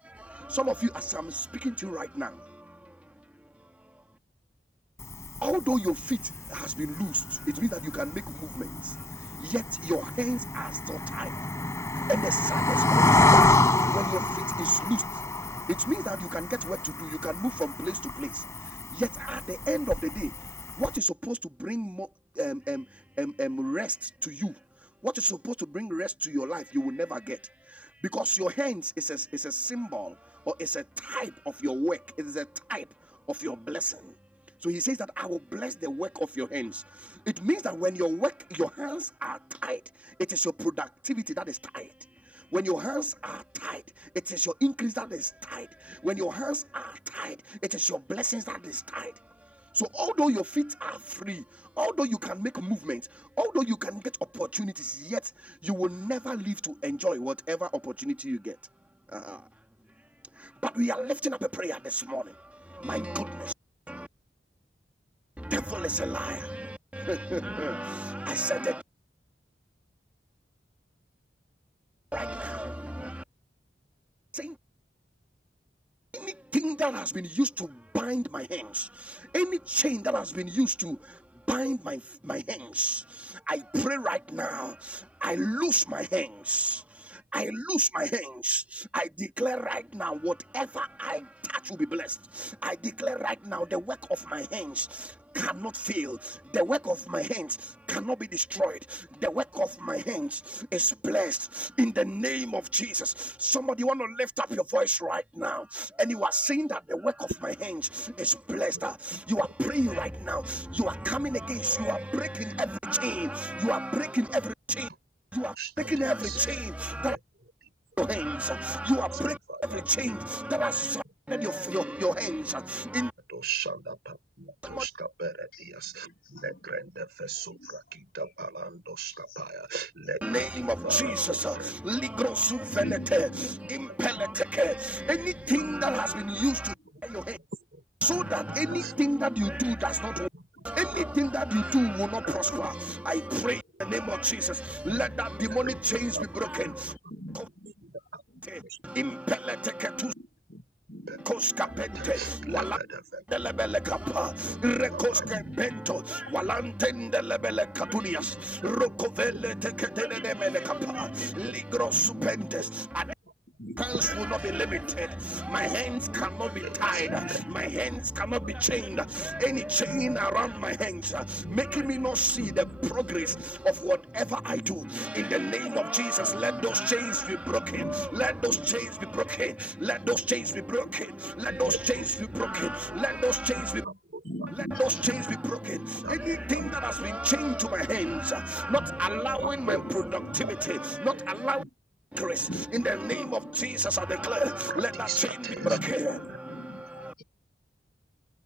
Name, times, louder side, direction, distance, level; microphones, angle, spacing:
voice 1, 0.0-4.0 5.4-11.6 12.0-15.2 15.7-20.4 20.7-34.2 34.6-58.6 59.1-59.5 60.3-63.5 63.9-64.1 65.4-68.8 72.1-73.2 74.3-74.6 76.1-114.9 115.3-117.2 118.0-123.1 124.6-124.8 130.2-136.7 137.0-137.4 138.0-140.3 140.6-147.0 147.3-147.5 148.4-150.1 151.2-152.8 153.3-163.1 163.8-183.8 184.5-191.6 192.1-197.1, right 1 dB, 10° right, 2.1 m, -31 dB
Cricket, 5.0-21.0, left 2 dB, 15° left, 7.0 m, -28 dB
voice 2, 109.1-109.5 110.6-110.9 115.5-116.4 116.9-117.2 117.6-117.7 119.3-119.8 123.3-131.8 133.9-134.2 134.5-134.6 135.6-135.9 138.0-138.1 138.5-138.9 140.1-140.4 140.7-141.1 141.9-142.6 144.7-145.0 145.6-145.8 146.1-146.7 147.6-148.8 151.1-151.2 151.7-153.4 154.5-154.6 154.9-155.3 156.5-156.6 158.1-158.2 158.6-158.7 159.3-159.4 161.4-161.6 162.6-162.7 163.9-164.1 166.1-166.2 166.6-167.4 168.4-168.8 169.9-170.1 171.1-171.6 172.8-172.9 173.3-173.4 175.5-175.9 178.8-178.9 181.2-182.3 182.8-183.2 183.8-184.5 185.2-185.6 186.0-186.6 189.4-189.9 190.3-190.8 191.6-191.7 194.5-195.8 196.3-196.4 196.7-196.8, right 3 dB, 60° right, 6.7 m, -38 dB
voice 3, 126.0-126.6 127.6-127.8 129.1-129.4 132.7-133.6 138.2-138.4 138.7-139.1 142.9-143.0 144.8-145.3 147.1-147.7 148.3-148.4 150.0-150.6 150.9-151.3 152.5-152.9 155.2-155.8 156.1-156.4 157.8-157.9 158.2-158.3 161.0-161.1 161.9-162.2 163.6-163.8 167.1-167.6 169.9-170.3 171.4-171.6 172.4-172.7 173.0-173.7 176.2-176.4 177.7-178.6 180.0-180.5 180.8-181.1 182.5-182.6 182.8-183.1 184.2-185.2 185.6-186.2 186.6-187.0 187.4-187.5 188.7-189.2 189.7-190.6 191.3-191.5 192.5-193.6 193.9-194.0 194.6-194.7 195.6-197.1, equal, 55° left, 7.8 m, -41 dB
head